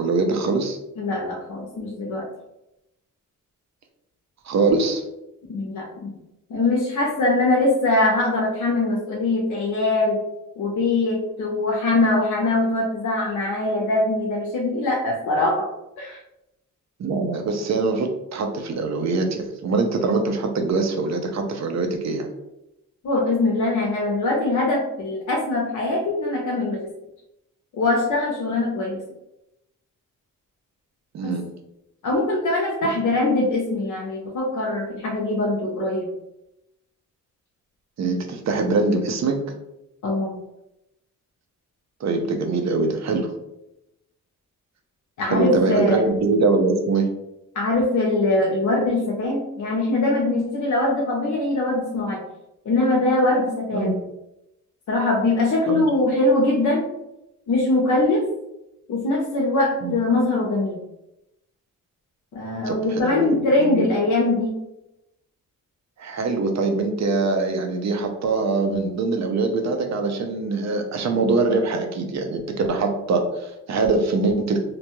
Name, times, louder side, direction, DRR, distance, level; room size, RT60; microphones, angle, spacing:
voice 1, 0.0-0.8 4.4-5.0 17.0-22.3 31.1-31.5 38.0-39.4 42.0-43.3 45.2-47.1 53.7-53.9 55.7-55.9 59.8-60.0 62.7-63.9 66.0-74.8, right 3 dB, 55° right, 5 dB, 0.5 m, -23 dB
voice 2, 1.0-2.3 5.5-6.1 6.5-10.2 10.6-15.7 16.0-16.2 23.0-26.9 27.7-29.0 31.2-31.3 32.0-36.1 40.0-40.4 45.2-46.0 47.6-52.2 52.7-53.9 54.9-56.9 57.5-58.3 58.9-60.8 62.3-64.6, left 2 dB, 65° left, -2 dB, 0.6 m, -22 dB
2.6 x 2.2 x 2.9 m, 0.89 s
wide cardioid pair, 120°, 33 cm